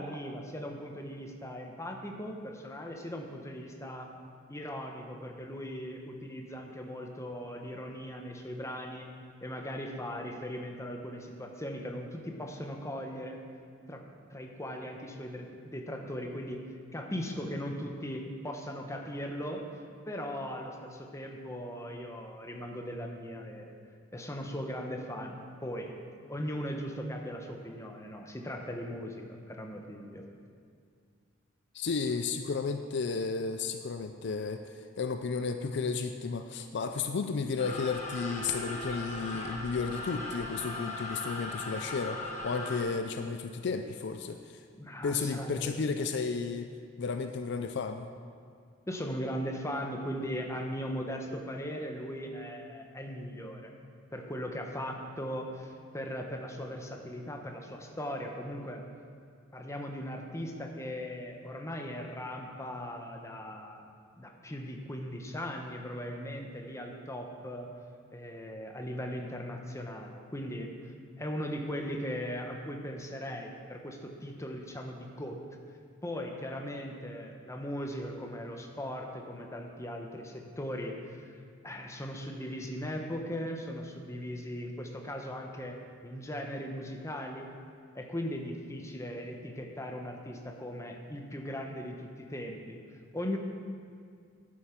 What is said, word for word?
arriva sia da un punto di vista empatico, personale, sia da un punto di vista ironico, perché lui utilizza anche molto l'ironia nei suoi brani e magari fa riferimento ad alcune situazioni che non tutti possono cogliere, tra, tra i quali anche i suoi detrattori, quindi capisco che non tutti possano capirlo, però allo stesso tempo io rimango della mia e, e sono suo grande fan. Poi ognuno è giusto che abbia la sua opinione, no? Si tratta di musica, per amor di Dio. Sì, sicuramente, sicuramente è un'opinione più che legittima, ma a questo punto mi viene da chiederti se lo ritieni il migliore di tutti a questo punto, in questo momento sulla scena, o anche diciamo di tutti i tempi forse. Penso di percepire che sei veramente un grande fan. Io sono un grande fan, quindi al mio modesto parere lui è, è il migliore per quello che ha fatto, per, per la sua versatilità, per la sua storia. Comunque parliamo di un artista che ormai è in rampa da, da più di quindici anni, probabilmente lì al top eh, a livello internazionale. Quindi è uno di quelli che, a cui penserei per questo titolo, diciamo, di GOAT. Poi chiaramente la musica, come lo sport, come tanti altri settori, eh, sono suddivisi in epoche, sono suddivisi in questo caso anche in generi musicali, e quindi è difficile etichettare un artista come il più grande di tutti i tempi. Ognuno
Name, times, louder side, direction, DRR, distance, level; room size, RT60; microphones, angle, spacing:
voice 1, 0.0-4.1 4.5-9.1 9.4-13.4 13.9-16.6 16.9-19.6 20.1-23.7 24.1-25.9 26.3-30.2 44.7-45.8 48.9-53.7 54.1-58.8 59.5-63.8 64.2-67.7 68.1-75.4 76.0-81.4 81.6-85.8 86.0-87.5 87.9-92.8 93.1-93.4, equal, 15° left, 2 dB, 1.0 m, -38 dB
voice 2, 31.7-44.6 45.0-46.7 47.0-48.1, left 4 dB, 55° left, 7 dB, 0.4 m, -33 dB
sound 1, 37.6-42.8, left 2 dB, 35° left, 1.6 m, -38 dB
10.5 x 7.8 x 5.9 m, 2.2 s
head